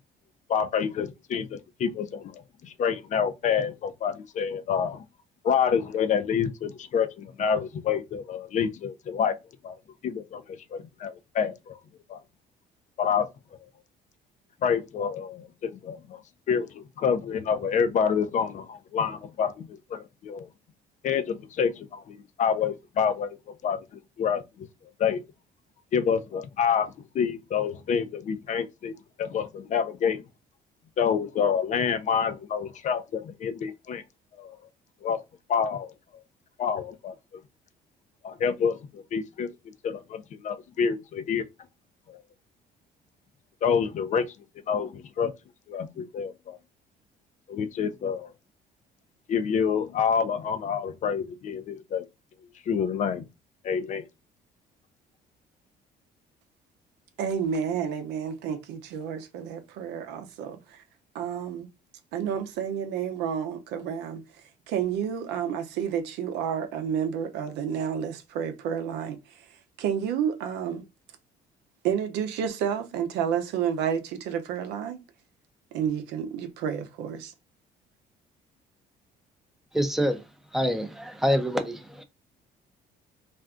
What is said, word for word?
By praise just continue to keep us on the straight and narrow path. So Father, He said, uh, broad is the way that leads to destruction, and narrow is the way that uh, leads to, to life. So Father, keep us on that straight and narrow path. Father, but I uh, pray for uh, just a, a spiritual covering over everybody that's on the, on the line. Oh Father, just pray for your hedge of protection on these highways and byways. Oh Father, just throughout this day. Give us the eyes to see those things that we can't see. Help us to navigate those uh, landmines and those traps that the enemy plant uh, for us to follow. Uh, follow uh, help us to be sensitive to the unctioning of the Spirit to hear uh, those directions and those instructions throughout this day. So we just uh, give you all the honor, all the praise again this day. In Yeshua's name, amen. Amen, amen. Thank you, George, for that prayer also. Um, I know I'm saying your name wrong, Karam. Can you, um, I see that you are a member of the Now Let's Pray prayer line. Can you um, introduce yourself and tell us who invited you to the prayer line? And you can, you pray, of course. Yes, sir. Hi. Hi, everybody.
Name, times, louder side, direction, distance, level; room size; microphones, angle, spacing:
voice 1, 0.5-5.0 5.4-9.3 9.6-9.8 10.0-11.8 12.1-12.2 13.0-13.3 14.6-16.2 16.5-20.5 21.0-23.4 23.6-23.8 24.2-24.7 25.0-25.2 25.9-30.2 31.0-34.0 34.4-34.6 35.0-35.2 35.5-35.9 36.6-37.4 38.2-39.5 39.8-41.5 42.1-42.2 43.6-44.3 44.7-45.3 45.7-46.6 47.5-48.3 49.3-52.0 52.7-53.3 53.6-54.1, left 7 dB, 45° left, 0.4 m, -28 dB
voice 2, 57.2-60.8 61.1-61.7 62.1-64.2 64.7-69.5 69.8-70.8 71.8-75.0 75.7-77.3, right 8 dB, 90° right, 0.6 m, -30 dB
voice 3, 79.7-80.2 80.5-82.0, equal, ahead, 0.5 m, -26 dB
2.5 x 2.2 x 3.6 m
cardioid pair, 110°, 17 cm